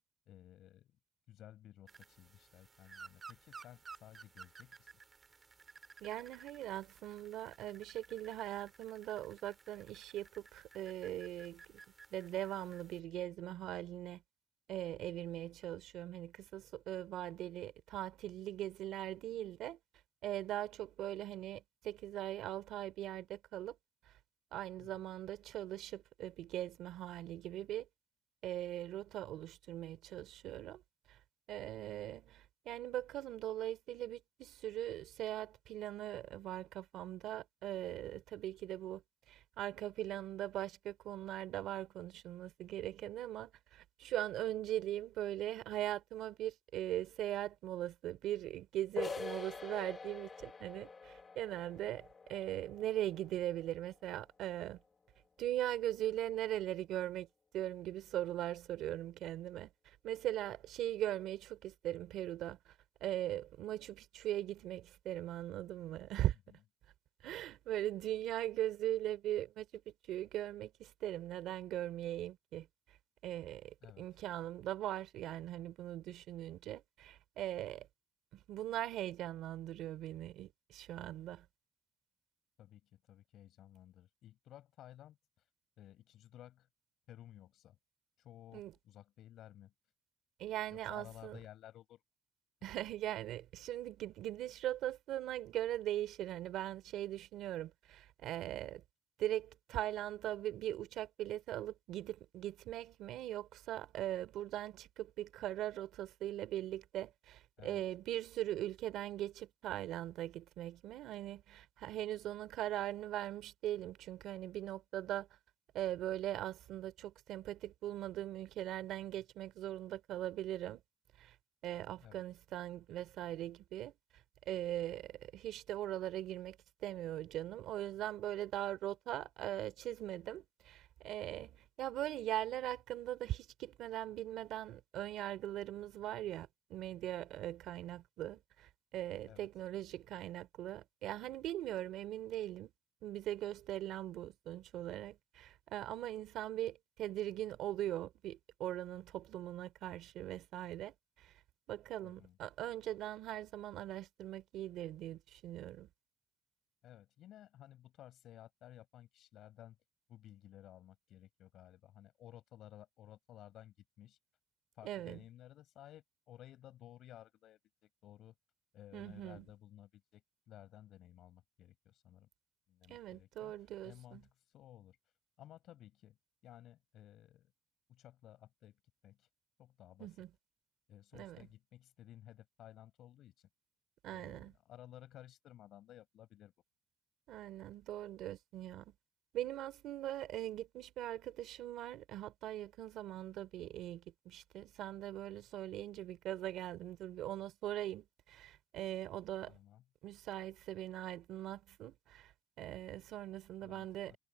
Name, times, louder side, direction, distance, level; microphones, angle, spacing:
voice 1, 0.3-1.0 1.3-4.9 24.8-25.0 73.8-74.1 82.6-85.2 85.8-86.7 87.1-87.8 88.2-89.7 90.7-92.0 107.6-107.8 122.0-122.2 139.3-139.5 152.0-152.4 156.8-159.8 160.1-164.2 164.8-168.3 168.7-172.3 172.7-173.5 173.8-175.0 175.4-176.2 176.4-177.5 177.9-179.3 179.6-180.1 180.9-183.5 184.1-186.5 199.5-199.8 203.6-204.2, left 12 dB, 65° left, 7.2 m, -56 dB
sound 1, 1.9-13.0, right 4 dB, 25° right, 2.5 m, -57 dB
voice 2, 6.0-11.8 12.1-14.2 14.7-19.8 20.2-23.7 24.5-27.9 28.4-30.8 31.1-31.2 31.5-39.0 39.3-54.8 55.4-57.3 57.5-62.7 63.0-66.4 67.2-69.8 70.1-72.7 73.2-77.9 78.3-81.4 88.5-88.7 90.4-91.4 92.6-98.8 99.2-115.3 115.7-120.8 121.2-121.3 121.6-123.9 124.5-126.6 126.8-142.7 143.0-151.3 151.7-155.9 164.8-165.2 168.9-169.5 172.9-174.2 180.0-180.3 181.1-181.4 184.0-184.5 187.3-188.9 189.3-199.6 200.0-202.3 202.6-204.1, right 13 dB, 75° right, 3.1 m, -40 dB
sound 2, 49.0-54.4, left 5 dB, 25° left, 1.2 m, -46 dB
cardioid pair, 165°, 0 cm